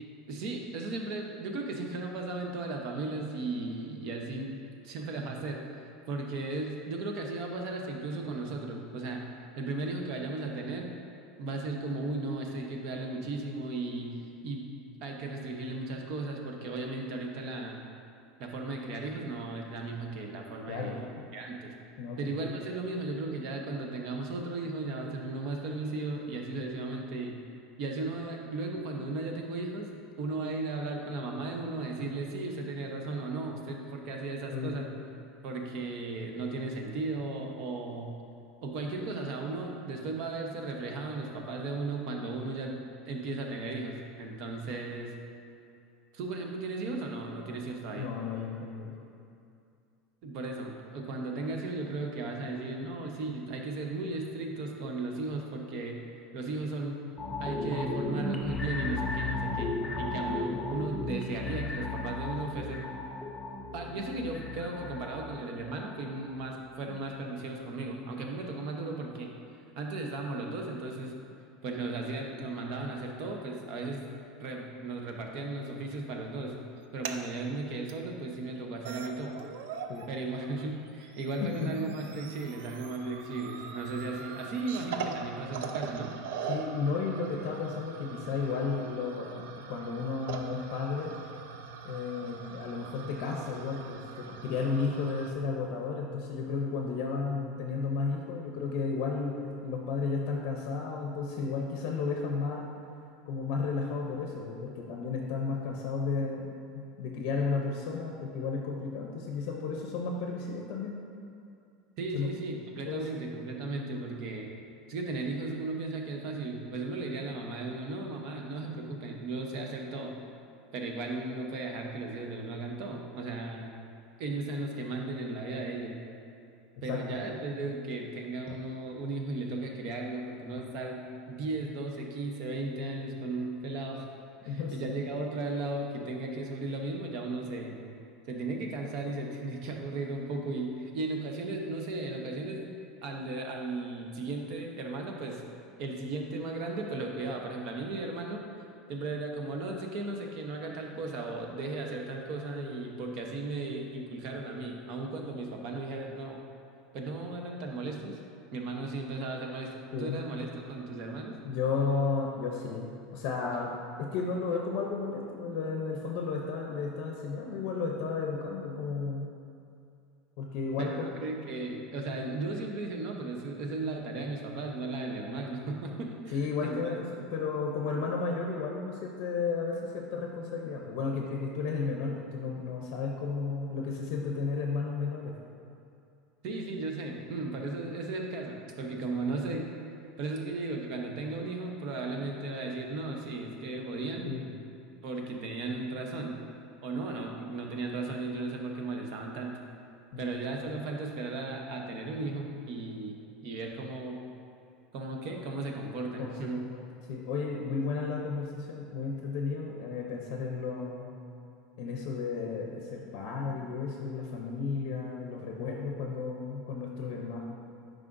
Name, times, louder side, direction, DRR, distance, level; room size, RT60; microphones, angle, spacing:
voice 1, 0.3-4.6 4.8-9.3 9.6-10.9 11.4-17.8 18.4-21.7 22.2-27.4 27.8-29.9 30.2-34.9 35.4-38.1 38.6-42.8 43.1-45.1 46.1-48.1 50.2-56.1 56.3-57.0 57.4-59.7 60.0-62.9 63.7-69.3 69.7-71.1 71.6-74.1 74.4-76.6 76.9-79.4 80.1-86.1 112.0-114.5 114.9-120.2 120.7-123.8 124.2-126.0 126.8-131.0 131.3-134.0 134.4-137.8 138.3-142.6 143.0-145.4 145.8-148.4 148.9-156.4 156.9-158.2 158.5-161.4 170.8-176.9 186.4-189.7 190.2-194.4 195.0-196.4 196.8-199.6 200.2-203.2 203.4-204.2 204.9-206.6, right 3 dB, 50° right, 2 dB, 0.8 m, -36 dB
voice 2, 20.7-21.3 22.0-22.3 34.5-34.9 47.9-48.9 60.2-60.6 79.9-80.1 81.4-81.7 86.5-91.1 91.8-102.7 103.3-111.0 112.1-112.3 112.8-113.1 126.9-127.2 134.5-135.0 159.9-160.2 161.4-169.3 170.4-171.2 176.3-185.3 194.2-194.6 200.1-200.3 206.2-206.8 207.1-211.1 211.8-217.4, left 4 dB, 55° left, 0 dB, 0.6 m, -33 dB
sound 1, 57.2-66.5 66.9-67.0, left 2 dB, 10° left, 0.5 m, -35 dB
sound 2, 76.8-77.2 77.9-78.0 78.6-78.7 78.8-80.1 80.4-95.3, right 6 dB, 90° right, 0.4 m, -41 dB
9.6 x 4.9 x 2.6 m, 2.5 s
supercardioid pair, 165°, 0 cm